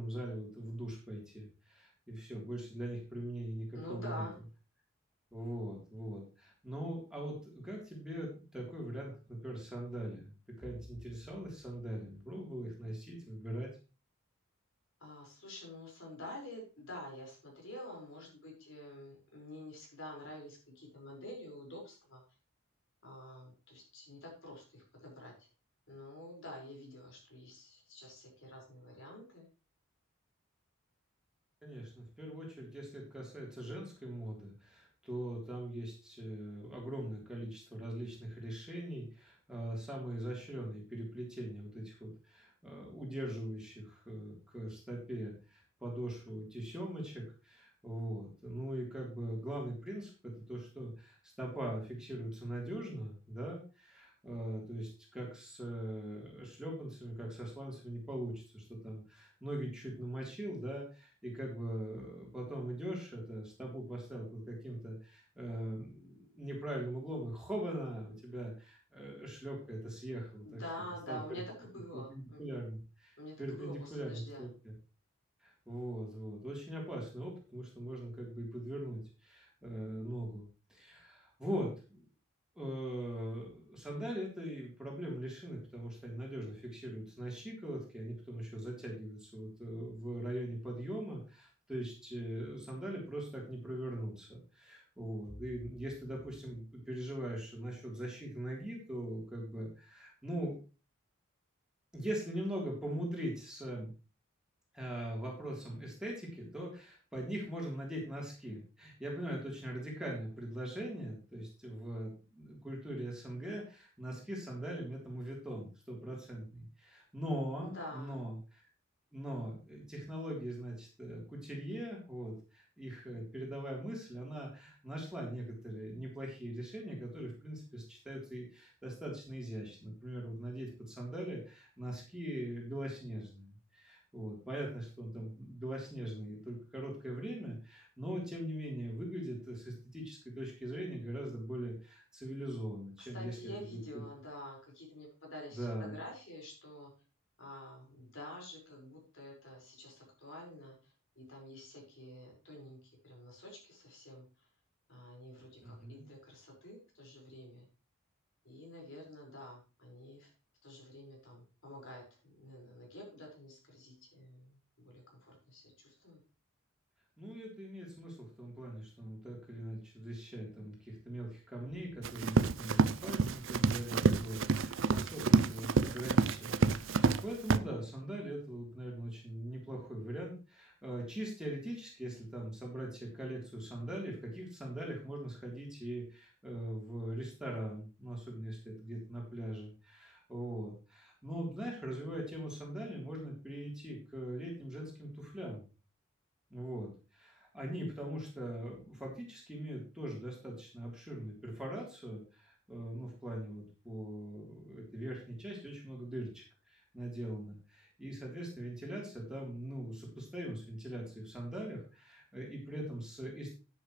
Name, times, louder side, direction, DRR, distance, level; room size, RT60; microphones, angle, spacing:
voice 1, 0.0-4.3 5.3-13.7 31.6-70.6 71.1-71.4 71.9-74.7 75.4-82.0 82.6-100.6 101.9-103.9 104.7-118.6 119.1-144.0 145.6-146.0 155.6-156.1 167.2-195.7 196.5-213.5, right 1 dB, 5° right, -3 dB, 3.5 m, -42 dB
voice 2, 3.7-4.4 15.0-22.2 23.0-25.5 25.9-29.4 70.4-72.4 73.2-74.5 117.6-118.2 143.0-146.9 147.4-154.5 154.9-157.7 158.4-160.3 160.6-166.2, left 1 dB, 70° left, -1 dB, 5.3 m, -48 dB
Run, 172.0-177.2 177.5-177.6, right 4 dB, 65° right, 0.5 m, -28 dB
11.0 x 10.0 x 3.2 m, 0.33 s
head